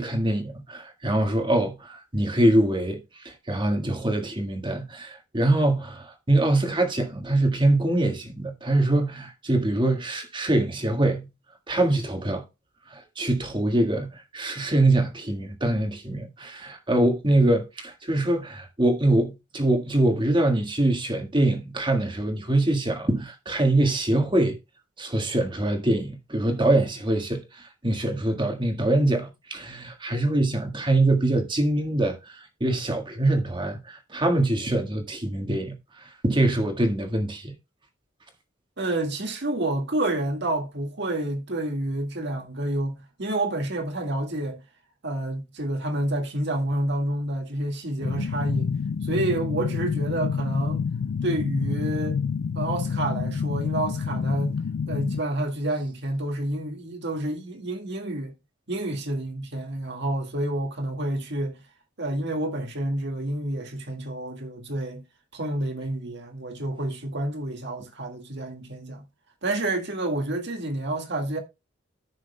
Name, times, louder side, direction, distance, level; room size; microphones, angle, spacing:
voice 1, 0.0-11.3 11.7-12.4 12.9-24.6 25.0-35.7 36.2-37.5, right 1 dB, 25° right, 1.7 m, -24 dB
voice 2, 38.8-44.6 45.0-48.8 49.0-50.8 51.2-52.2 52.5-54.5 54.9-58.3 58.7-61.6 62.0-65.0 65.3-69.0 69.4-71.4, right 1 dB, 60° right, 1.9 m, -29 dB
sound 1, 48.0-55.2, left 6 dB, 85° left, 0.4 m, -28 dB
14.0 x 6.4 x 2.2 m
head